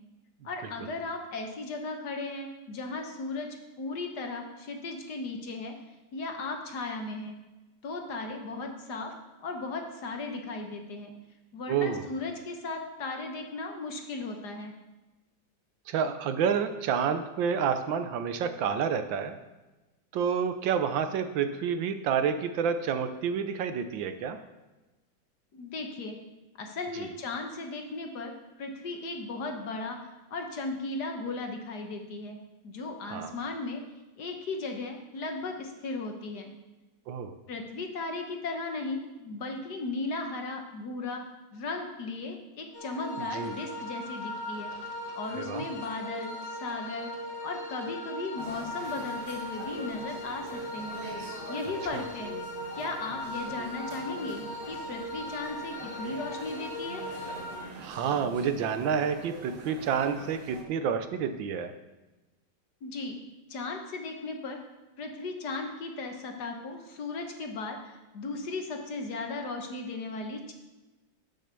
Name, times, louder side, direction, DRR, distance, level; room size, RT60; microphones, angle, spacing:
voice 1, 0.4-3.5 3.8-5.7 6.1-7.4 7.8-9.1 9.4-11.1 11.5-14.7 25.5-26.2 26.6-30.0 30.3-32.4 32.6-33.8 34.2-36.5 37.5-41.2 41.5-44.7 45.1-47.1 47.4-51.0 51.5-52.3 52.7-57.0 62.8-63.2 63.5-64.6 65.0-70.5, left 3 dB, 60° left, 3 dB, 1.7 m, -36 dB
voice 2, 11.7-12.1 15.9-19.4 20.1-24.4 26.9-27.1 33.0-33.3 37.1-37.3 43.3-43.5 45.4-45.6 57.8-61.7, right 7 dB, 80° right, 9 dB, 1.5 m, -29 dB
sound 1, 42.7-57.6, left 1 dB, 40° left, 2.0 m, -38 dB
Barcelona restaurant ambience small bar, 48.4-60.6, right 2 dB, 30° right, 1.6 m, -45 dB
10.5 x 6.5 x 6.7 m, 1.1 s
omnidirectional pair, 2.1 m